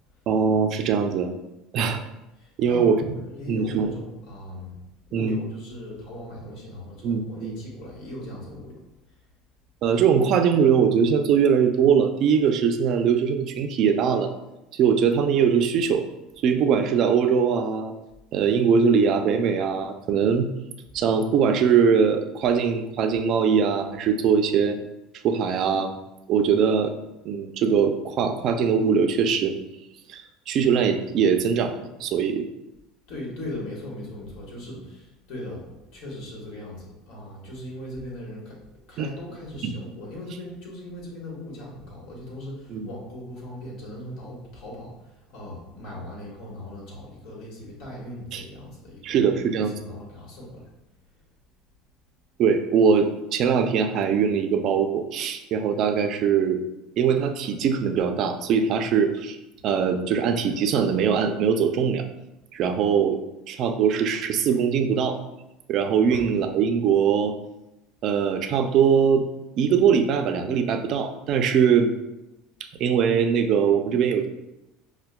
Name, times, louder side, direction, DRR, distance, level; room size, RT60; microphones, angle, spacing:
voice 1, 0.3-1.4 1.7-2.0 2.6-3.0 3.5-3.9 5.1-5.4 7.0-7.6 9.8-14.3 14.7-16.0 16.4-17.9 18.3-20.5 20.9-24.8 25.2-25.9 26.3-26.9 27.2-29.5 30.1-30.2 30.5-32.5 39.0-39.1 39.6-39.7 42.7-42.9 48.3-48.4 49.0-49.7 52.4-56.6 57.0-59.4 59.6-62.0 62.5-63.2 63.5-65.2 65.7-67.4 68.0-69.3 69.6-71.9 72.8-74.3, right 6 dB, 50° right, 6 dB, 0.4 m, -21 dB
voice 2, 2.4-4.7 5.1-8.8 33.1-38.6 38.9-50.6 66.1-66.2, left 1 dB, 65° left, -3 dB, 1.3 m, -39 dB
5.4 x 2.1 x 2.2 m, 0.95 s
supercardioid pair, 130°, 0 cm